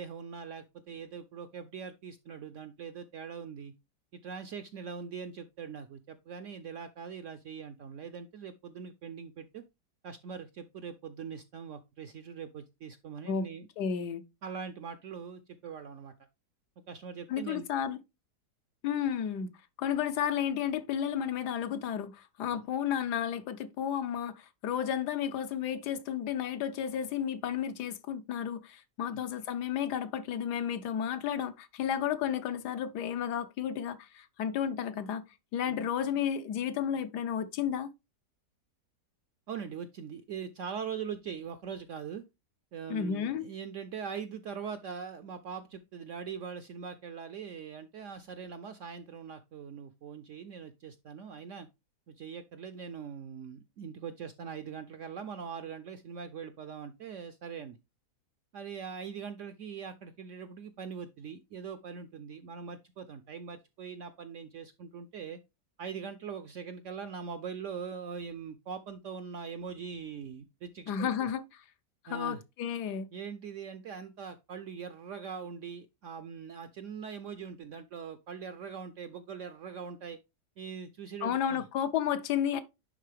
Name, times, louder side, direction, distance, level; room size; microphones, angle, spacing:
voice 1, 0.0-3.7 4.1-9.6 10.0-13.7 14.4-16.1 16.9-17.6 22.5-22.6 29.1-29.2 35.6-35.8 39.5-42.2 42.7-51.7 52.1-57.8 58.5-65.4 65.8-71.3 72.1-72.4 73.1-80.2 80.6-81.6, right 6 dB, 70° right, 0.7 m, -42 dB
voice 2, 13.8-14.2 17.3-18.0 18.8-19.5 19.8-35.2 35.5-37.9 42.9-43.5 70.9-71.4 72.0-73.1 81.2-82.6, left 9 dB, 75° left, 1.3 m, -32 dB
10.0 x 3.7 x 3.3 m
omnidirectional pair, 1.8 m